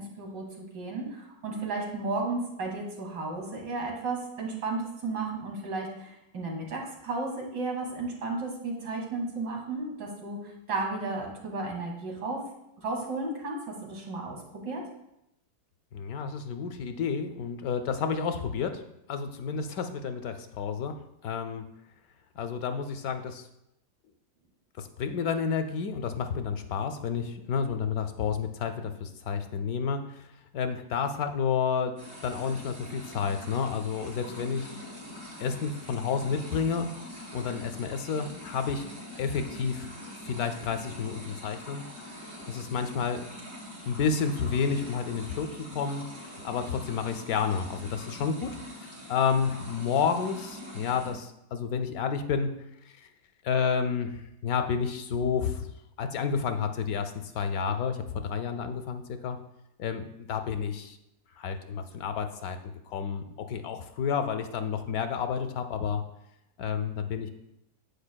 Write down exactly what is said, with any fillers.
ins Büro zu gehen und vielleicht morgens bei dir zu Hause eher etwas Entspanntes zu machen und vielleicht in der Mittagspause eher was Entspanntes wie Zeichnen zu machen, dass du da wieder drüber Energie rauf, rausholen kannst? Hast du das schon mal ausprobiert? Ja, das ist eine gute Idee und äh, das habe ich ausprobiert. Also zumindest das mit der Mittagspause. Ähm, also da muss ich sagen, das, das bringt mir dann Energie und das macht mir dann Spaß, wenn ich ne, so in der Mittagspause mir Zeit wieder fürs Zeichnen nehme. Ähm, da ist halt nur dann auch nicht mehr so viel Zeit. Ne? Also selbst wenn ich Essen von Hause mitbringe und dann erstmal esse, habe ich effektiv vielleicht dreißig Minuten zum Zeichnen. Das ist manchmal ein bisschen zu wenig, um halt in den Flow zu kommen, aber trotzdem mache ich es gerne. Also das ist schon gut. Ähm, morgens, ja, das, also wenn ich ehrlich bin, ähm, ja, bin ich so, als ich angefangen hatte, die ersten zwei Jahre, ich habe vor drei Jahren da angefangen circa, ähm, da bin ich halt immer zu den Arbeitszeiten gekommen. Okay, auch früher, weil ich dann noch mehr gearbeitet habe, aber ähm, dann bin ich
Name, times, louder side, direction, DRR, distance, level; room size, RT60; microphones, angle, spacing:
voice 1, 0.0-10.4 10.7-12.4 12.8-14.4 14.7-14.8, right 3 dB, 90° right, -1 dB, 2.5 m, -33 dB
voice 2, 15.9-18.8 19.1-20.9 21.2-21.6 22.4-23.4 24.8-32.0 32.2-34.8 35.4-36.9 37.3-38.9 39.2-39.9 40.2-41.8 42.5-43.2 43.9-46.0 46.4-52.5 52.8-53.1 53.4-55.7 56.0-59.4 59.8-61.0 61.4-66.0 66.6-67.3, left 6 dB, 70° left, 8 dB, 1.0 m, -30 dB
sound 1, 32.0-51.1, left 1 dB, 60° right, 3.9 m, -44 dB
10.5 x 8.3 x 2.2 m, 0.83 s
omnidirectional pair, 1.8 m